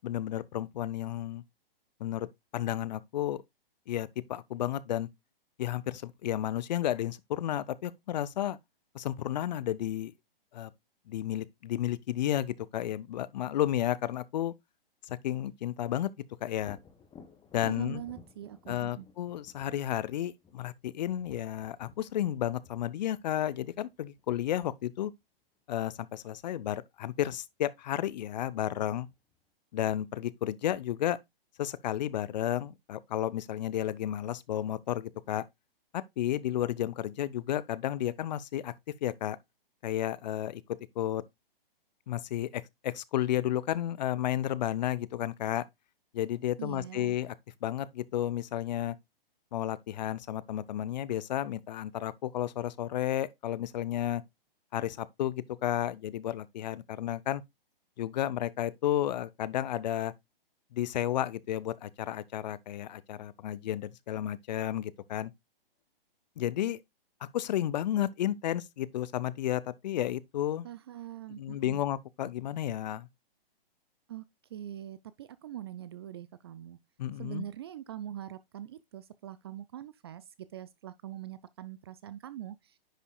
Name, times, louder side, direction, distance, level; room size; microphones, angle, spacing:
voice 1, 0.0-1.4 2.0-2.3 2.5-3.4 3.9-5.1 5.6-8.6 8.9-10.1 10.5-10.7 11.1-14.5 15.1-16.1 16.4-16.8 17.5-18.0 18.7-25.1 25.7-29.1 29.7-31.2 31.6-35.4 36.2-38.7 39.0-39.4 39.8-40.6 41.0-41.2 42.1-45.6 46.1-47.3 47.6-49.0 49.5-54.2 54.7-57.4 58.0-60.1 60.7-65.3 66.4-66.8 67.3-70.7 71.4-73.1 77.0-77.4, left 12 dB, 45° left, 0.6 m, -32 dB
Thunder, 16.6-24.3 27.9-28.0 28.5-29.4, left 5 dB, 15° left, 1.3 m, -55 dB
voice 2, 17.6-19.1 46.6-47.2 70.6-71.8 74.1-74.2 74.5-76.8 77.2-82.8, right 11 dB, 25° right, 0.3 m, -43 dB
10.0 x 5.4 x 2.3 m
hypercardioid pair, 130°, 30 cm